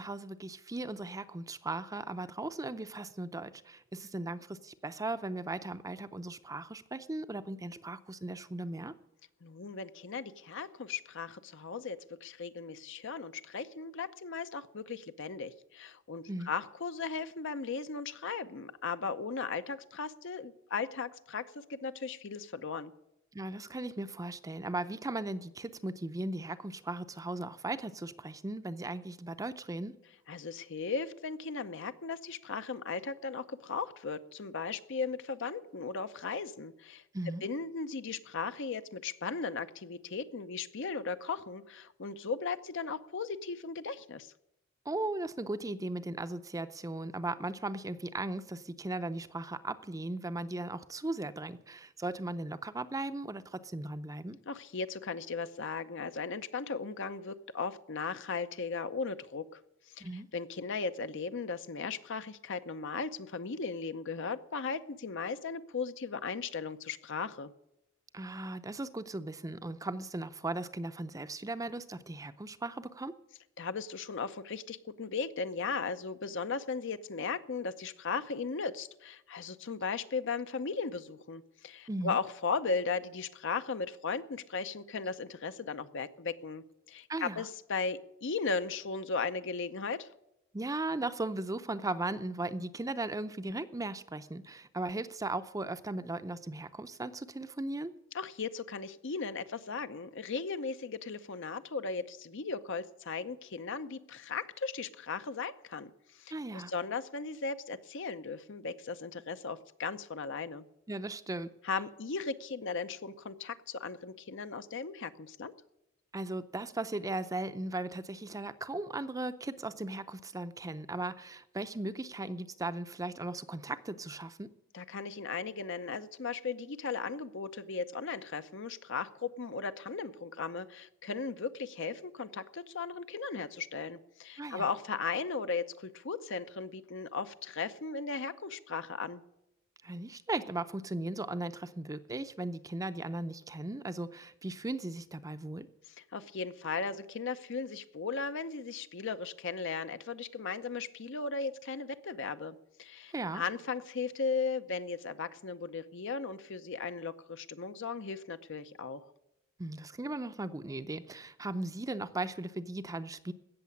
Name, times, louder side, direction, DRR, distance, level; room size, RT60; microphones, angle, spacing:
voice 1, 0.0-8.9 16.3-16.5 23.3-29.9 37.1-37.4 44.9-54.4 60.0-60.3 68.1-73.1 81.9-82.2 87.1-87.4 90.5-97.9 106.3-106.7 110.9-111.5 116.1-124.5 134.4-134.7 139.8-145.7 153.1-153.4 159.6-163.3, right 2 dB, 15° right, 11 dB, 0.6 m, -37 dB
voice 2, 9.4-22.9 30.3-44.3 54.5-59.6 60.0-67.5 73.6-90.1 98.1-110.6 111.6-115.5 124.7-139.2 146.1-159.1, left 5 dB, 65° left, 11 dB, 0.7 m, -37 dB
16.5 x 6.7 x 8.5 m, 0.85 s
head